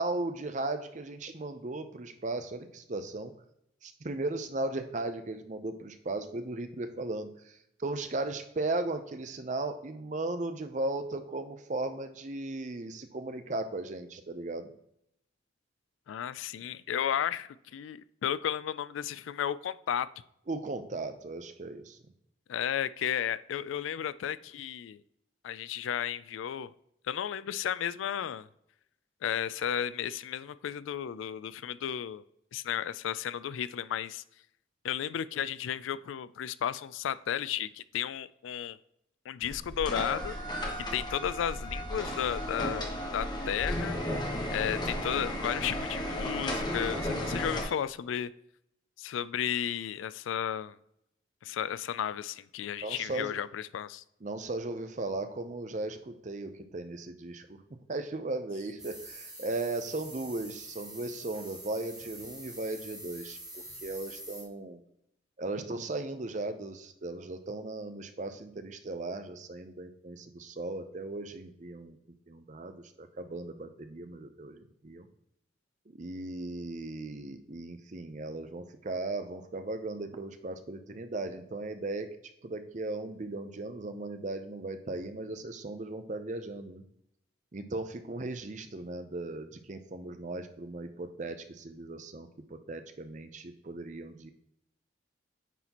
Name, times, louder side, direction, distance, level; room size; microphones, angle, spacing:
voice 1, 0.0-3.3 3.8-14.7 20.5-22.0 52.8-53.3 54.2-57.6 57.9-64.8 65.4-72.0 72.3-75.1 75.9-82.1 82.4-86.8 87.5-94.3, right 2 dB, 40° right, 0.6 m, -37 dB
voice 2, 16.1-20.1 22.5-25.0 25.4-26.7 27.0-28.5 29.2-32.2 32.5-34.2 34.8-38.8 39.3-40.4 40.8-44.0 44.5-48.3 49.0-50.8 51.4-54.0, left 9 dB, 90° left, 0.3 m, -33 dB
sound 1, 39.4-47.6, equal, 20° left, 1.1 m, -34 dB
sound 2, 58.8-64.4, right 1 dB, 5° right, 2.1 m, -46 dB
9.0 x 4.2 x 2.9 m
head